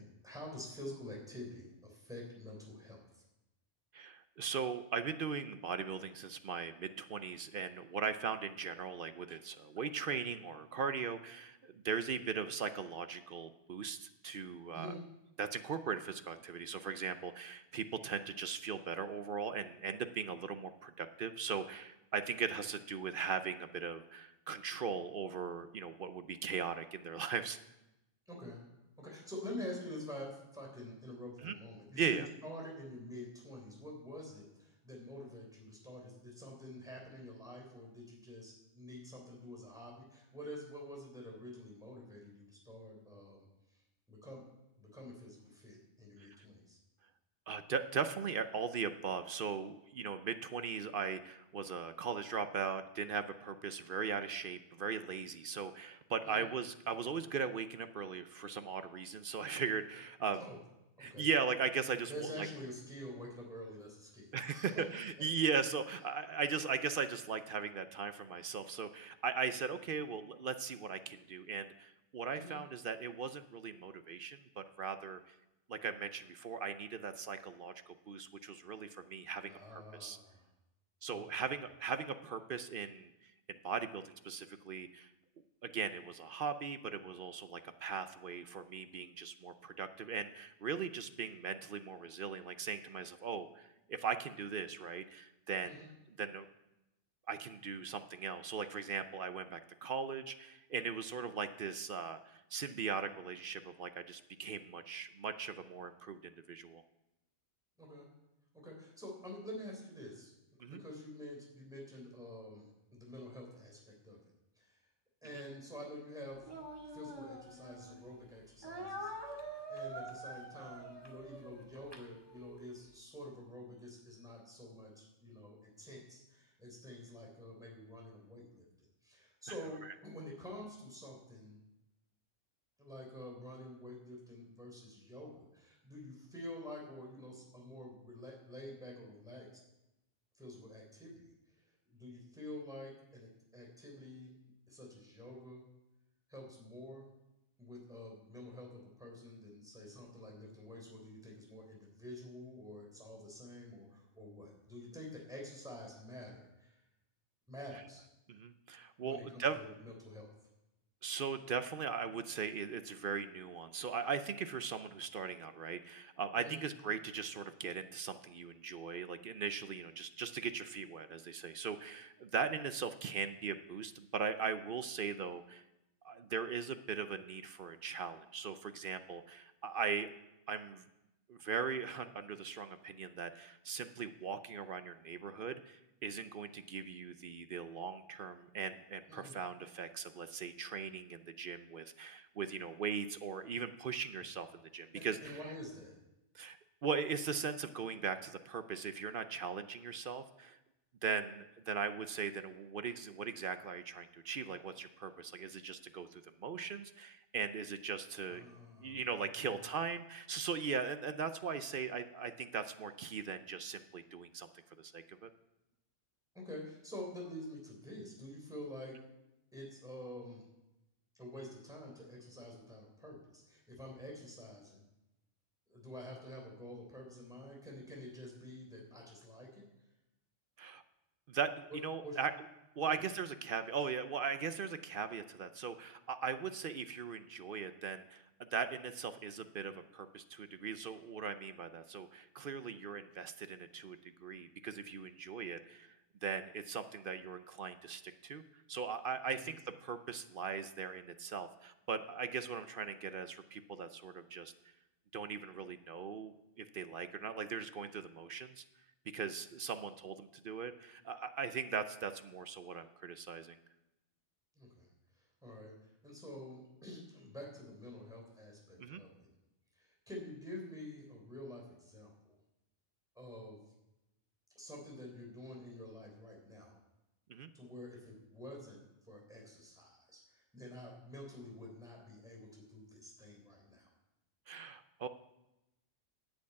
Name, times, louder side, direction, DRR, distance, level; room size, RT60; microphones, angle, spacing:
voice 1, 0.0-3.2 14.7-15.0 28.3-28.6 29.0-43.4 44.1-44.5 44.8-46.8 56.2-56.4 60.4-60.6 61.0-61.3 62.1-64.8 72.3-72.5 79.5-80.5 81.1-81.4 95.6-95.9 107.8-108.1 108.5-110.3 110.7-114.2 114.6-114.8 115.2-116.4 116.9-128.7 129.0-131.6 132.8-139.5 140.4-141.3 141.9-144.4 144.7-145.7 146.3-147.1 147.6-156.8 157.5-158.0 159.0-160.3 166.4-166.6 189.1-189.3 194.9-195.9 208.3-209.6 211.6-211.7 216.3-219.0 219.5-220.5 221.2-224.8 225.7-229.6 231.7-232.2 232.8-233.0 249.3-249.5 264.6-264.9 265.4-265.7 266.0-269.3 269.8-272.4 273.2-273.6 274.6-276.8 277.5-283.9, left 1 dB, 5° right, -1 dB, 3.6 m, -48 dB
voice 2, 3.9-14.9 15.4-27.6 31.4-31.5 32.0-32.3 46.2-46.3 47.5-60.4 61.0-62.5 64.3-75.3 75.7-80.2 81.0-85.1 85.6-95.9 96.2-96.5 97.3-106.8 110.6-110.8 115.3-115.4 158.3-159.6 161.0-175.6 176.0-180.1 180.5-180.9 181.3-195.4 196.3-200.6 201.0-208.4 208.8-215.3 230.6-230.8 231.3-232.3 232.8-245.9 246.2-248.4 248.7-254.5 255.1-258.6 259.1-263.6 268.8-269.0 277.3-277.5 284.5-285.1, right 6 dB, 55° right, 11 dB, 0.7 m, -39 dB
Speech, 116.4-118.0 118.6-122.7, right 1 dB, 20° right, 1.6 m, -46 dB
10.5 x 8.0 x 8.6 m, 0.92 s
omnidirectional pair, 1.2 m